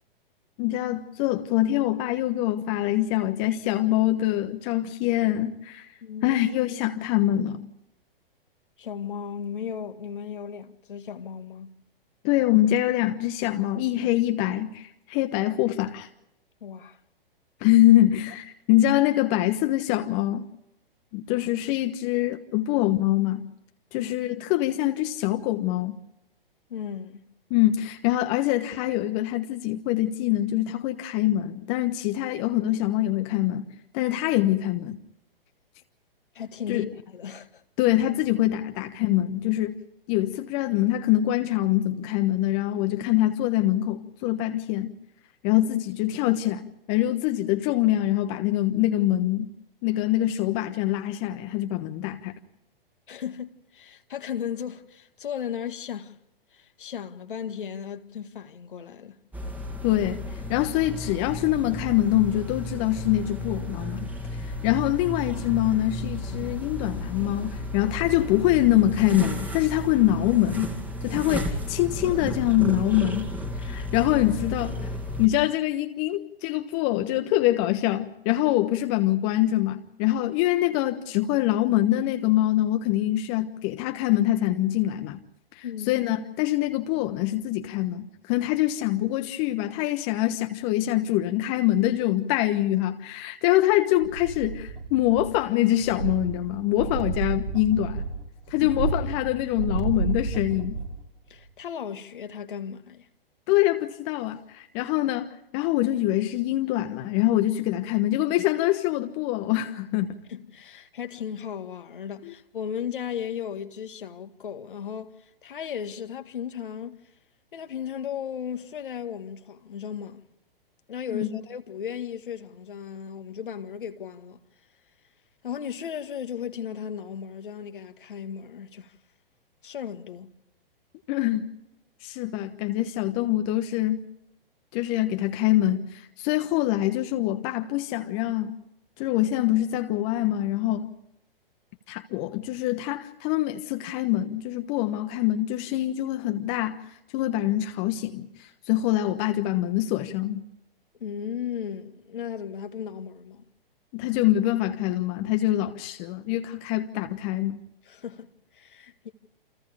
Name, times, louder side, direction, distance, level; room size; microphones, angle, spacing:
voice 1, 0.6-5.9 6.2-7.7 12.2-16.1 17.6-20.5 21.1-23.5 23.9-26.0 27.5-33.6 33.9-35.0 36.7-36.9 37.8-39.8 40.1-44.9 45.4-49.5 49.8-52.3 59.8-60.2 60.5-70.7 71.0-73.3 73.6-74.8 75.2-85.2 85.5-98.0 98.5-100.8 103.5-105.3 105.5-110.1 112.2-112.3 121.1-121.4 131.1-131.4 132.0-134.0 134.7-138.6 139.0-140.9 141.9-150.4 153.9-157.6, left 14 dB, 30° left, 1.3 m, -24 dB
voice 2, 6.0-6.4 8.8-11.7 16.6-17.0 24.0-24.1 26.7-27.3 36.3-37.6 53.1-56.2 56.5-59.2 71.1-71.2 85.6-86.0 98.6-98.7 101.3-103.1 110.3-117.0 117.5-120.2 120.9-124.4 125.4-128.9 129.6-130.3 151.0-153.4 157.8-159.1, left 8 dB, 60° left, 1.9 m, -36 dB
sound 1, 59.3-75.3, left 1 dB, 5° right, 2.2 m, -33 dB
sound 2, 94.0-95.4 95.7-101.0 101.4-101.5, right 4 dB, 70° right, 6.7 m, -31 dB
29.0 x 28.5 x 3.5 m
figure-of-eight pair, 115°, 29 cm